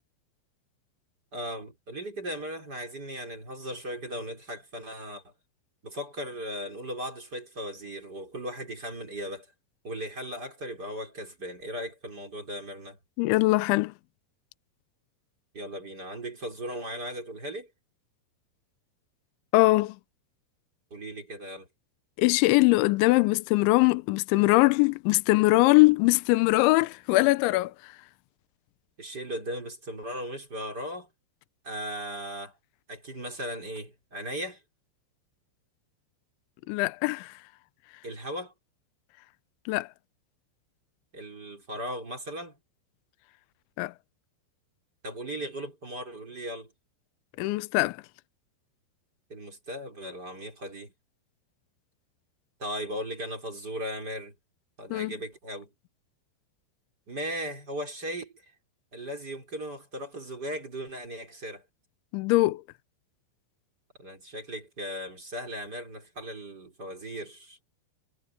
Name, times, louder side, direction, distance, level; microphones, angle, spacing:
voice 1, 1.3-5.2 5.8-9.5 9.8-13.0 15.5-17.7 20.9-21.7 29.0-31.1 31.6-32.5 32.9-34.6 38.0-38.5 41.1-42.6 45.0-46.7 49.3-50.9 52.6-54.3 54.8-55.7 57.1-58.3 58.9-61.6 64.0-67.6, equal, 20° right, 4.5 m, -37 dB
voice 2, 13.2-13.9 19.5-20.0 22.2-27.9 36.7-37.3 39.7-39.9 43.8-43.9 47.4-48.0 54.9-55.1 62.1-62.6, left 21 dB, 80° left, 3.0 m, -22 dB
omnidirectional pair, 5.8 m